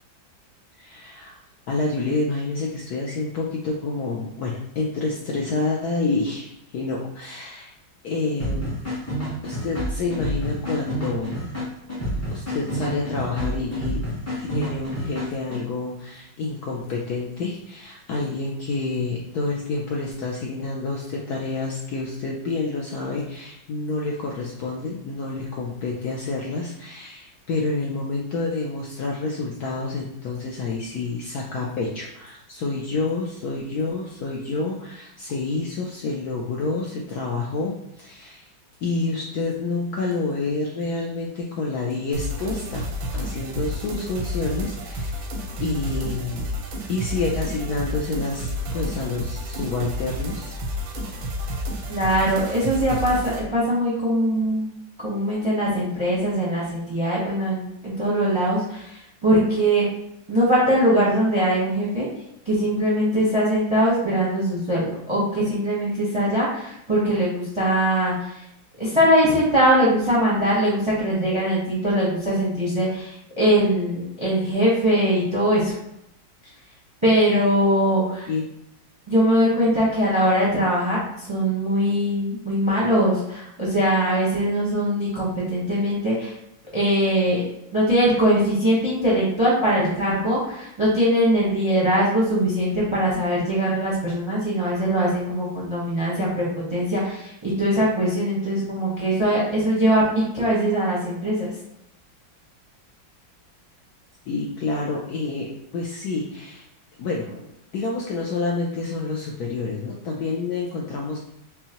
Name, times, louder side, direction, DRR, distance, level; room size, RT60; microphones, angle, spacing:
voice 1, 0.8-1.4 1.7-7.7 8.0-8.7 9.4-11.4 12.3-14.0 14.4-38.5 38.8-42.9 43.1-45.3 45.6-46.5 46.9-50.5 78.3-78.4 104.3-106.6 107.0-111.2, left 3 dB, 70° left, -2 dB, 0.9 m, -28 dB
sound 1, 8.4-15.6, equal, 25° left, 0.3 m, -29 dB
sound 2, 42.1-53.4, equal, 90° right, 1.5 m, -30 dB
voice 2, 51.9-54.7 55.0-59.8 60.3-62.1 62.5-68.3 68.8-75.7 77.0-78.3 79.1-86.3 86.7-87.4 87.7-96.4 96.7-101.5, equal, 25° right, -6 dB, 0.6 m, -21 dB
5.4 x 2.1 x 2.9 m, 0.80 s
omnidirectional pair, 2.1 m